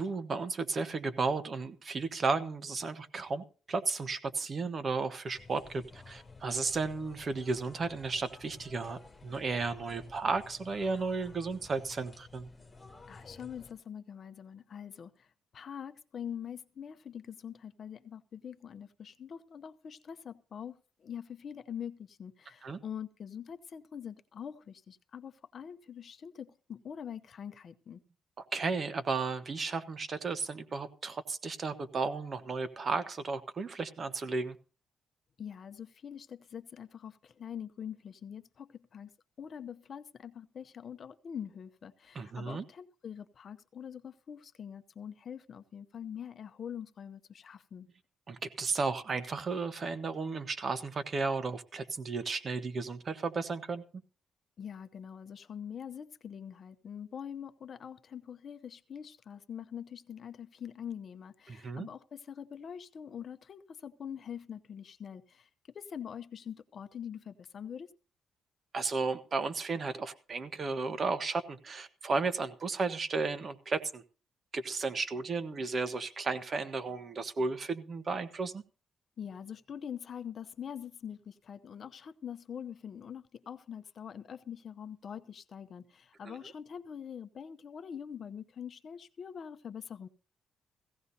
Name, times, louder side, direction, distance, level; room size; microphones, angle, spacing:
voice 1, 0.0-12.5 22.6-22.8 28.5-34.6 42.1-42.6 48.3-53.8 61.5-61.9 68.7-74.0 74.5-78.6 86.2-86.4, right 4 dB, 40° right, 1.2 m, -34 dB
sound 1, 5.4-13.7, left 3 dB, 20° left, 3.2 m, -53 dB
voice 2, 13.1-15.3 15.5-28.0 35.4-39.1 39.4-47.9 54.6-65.5 65.7-67.9 79.2-90.1, left 8 dB, 50° left, 0.7 m, -44 dB
17.0 x 16.0 x 2.8 m
cardioid pair, 115°, 0 cm